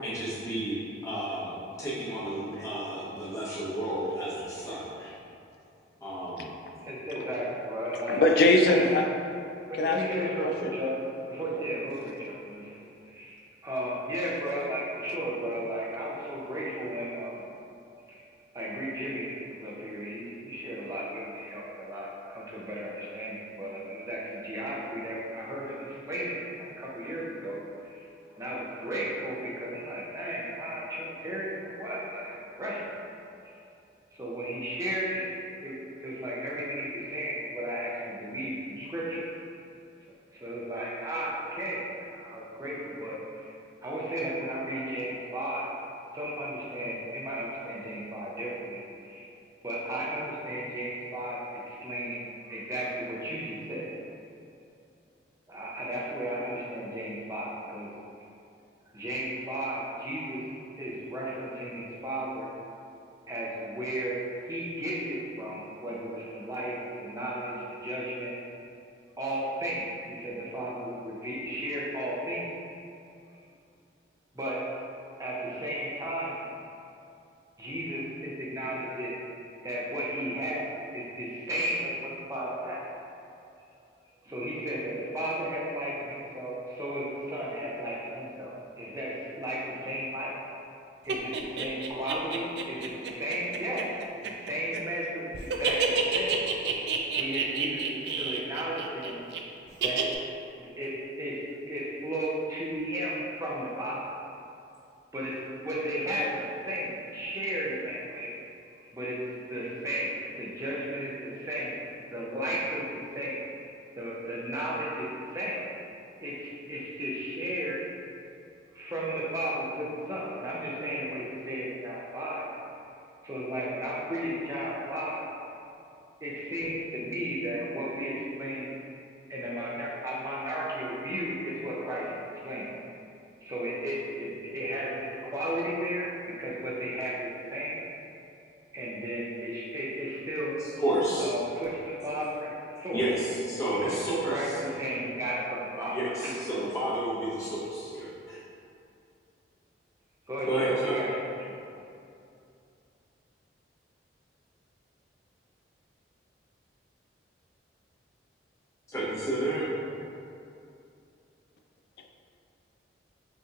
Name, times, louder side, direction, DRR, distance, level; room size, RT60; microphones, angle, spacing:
voice 1, 0.0-5.1 6.0-6.5 140.8-141.3 142.9-144.6 145.9-148.4 150.4-151.0 158.9-159.7, right 1 dB, 15° left, -9 dB, 0.9 m, -31 dB
voice 2, 6.8-8.2 8.7-8.9 9.7-11.0 11.3-17.4 18.1-18.2 18.5-28.0 28.3-32.9 33.4-33.6 34.1-35.3 35.6-39.3 40.3-43.5 43.8-45.7 46.1-49.3 49.6-53.9 55.5-57.9 58.9-60.5 60.8-62.5 63.3-64.2 64.5-68.4 69.2-72.5 74.3-74.6 75.2-76.5 77.6-79.2 79.6-82.8 84.2-90.3 91.0-96.9 97.2-99.2 99.8-100.1 100.6-104.0 105.1-108.3 108.8-111.7 112.1-113.4 114.0-115.6 116.2-117.8 118.7-122.5 123.2-125.3 126.2-128.7 129.3-132.7 133.4-136.1 136.4-137.8 138.7-140.6 141.2-143.0 143.8-144.0 144.2-146.0 146.2-146.9 150.3-151.7, right 1 dB, 20° right, -5 dB, 0.6 m, -34 dB
voice 3, 8.1-9.1 9.8-10.7, left 2 dB, 60° left, 3 dB, 0.3 m, -23 dB
sound 1, 91.1-95.1 95.3-99.4 99.8-100.1, right 5 dB, 70° right, 0.3 m, -29 dB
5.3 x 3.0 x 2.4 m, 2.6 s
head